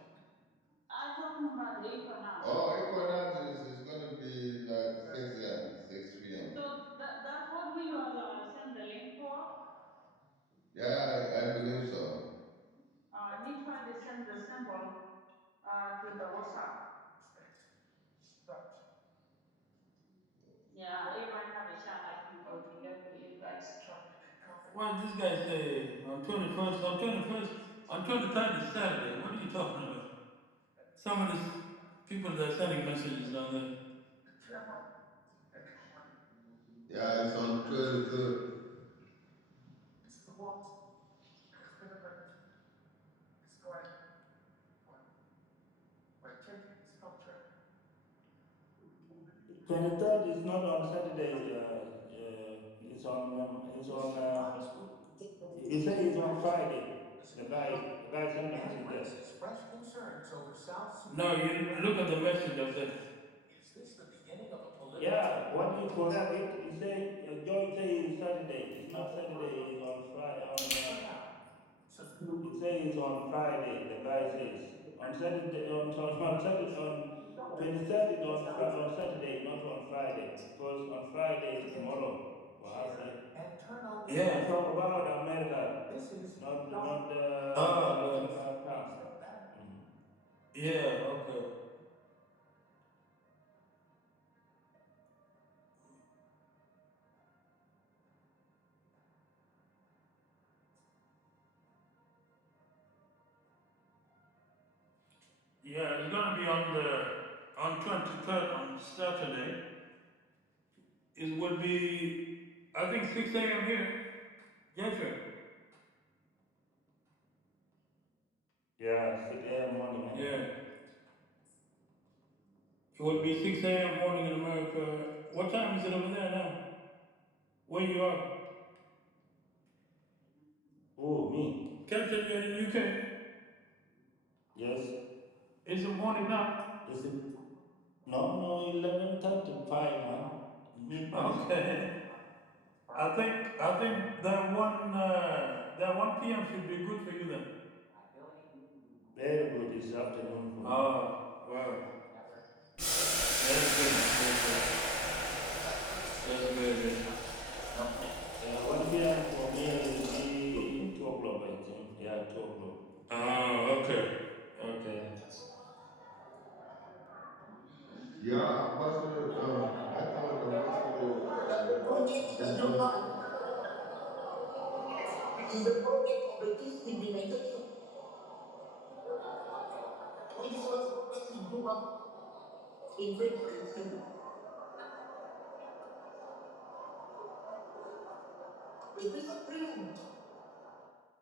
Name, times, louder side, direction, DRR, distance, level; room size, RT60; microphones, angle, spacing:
voice 1, 0.9-2.5 6.5-9.5 13.1-14.9 15.6-16.7 20.7-23.7, right 1 dB, 35° right, -9 dB, 1.2 m, -42 dB
voice 2, 2.4-6.5 10.7-12.2 36.9-38.4 167.7-171.8 172.4-172.8 173.6-173.7, right 2 dB, 70° right, -4 dB, 0.6 m, -36 dB
voice 3, 22.4-22.9 23.8-27.5 27.9-30.0 31.0-31.6 32.1-33.7 34.4-34.8 35.5-36.0 36.5-36.6 37.4-37.7 40.4-40.5 41.5-42.1 43.6-43.8 44.9-45.0 46.2-46.6 47.0-47.4 49.0-49.2 53.9-54.1 54.3-54.9 55.4-55.5 56.2-56.3 57.2-57.5 58.5-59.1 59.4-63.1 63.5-63.9 64.3-65.0 67.9-68.0 68.9-69.6 70.6-71.3 71.9-72.5 74.2-74.4 75.0-75.1 76.3-76.6 77.4-77.6 78.4-78.7 81.7-81.8 82.6-83.1 83.3-84.5 85.9-86.4 86.7-86.9 87.5-88.3 89.0-89.5 90.5-91.5 105.6-107.1 107.6-109.5 111.2-112.1 112.7-113.9 114.8-115.1 120.1-120.5 122.9-126.6 127.7-128.2 131.9-132.9 135.7-136.5 140.2-140.3 141.1-142.2 142.9-147.4 147.9-148.4 149.4-149.5 150.6-152.4 153.4-154.6 155.6-157.2 157.7-158.2 158.7-158.8 160.5-160.9 163.1-164.1 164.6-168.2 169.2-190.9, right 1 dB, 15° right, -6 dB, 0.5 m, -36 dB
voice 4, 49.7-54.5 55.5-56.8 57.3-59.0 64.9-71.1 72.4-74.6 75.0-77.0 77.6-80.3 80.6-82.2 82.6-83.2 84.3-85.7 86.4-88.9 89.5-89.8 118.8-120.3 123.1-123.2 131.0-131.5 134.6-134.9 136.9-137.1 138.1-140.3 140.7-141.3 143.8-144.0 149.2-150.8 153.7-153.9 158.4-162.7, left 1 dB, 85° left, -1 dB, 0.5 m, -36 dB
sound 1, 68.2-70.9, left 2 dB, 35° left, 0.5 m, -44 dB
Boiling, 152.8-160.6, equal, 5° left, 1.1 m, -35 dB
2.9 x 2.1 x 2.3 m, 1.5 s
cardioid pair, 90°, 20 cm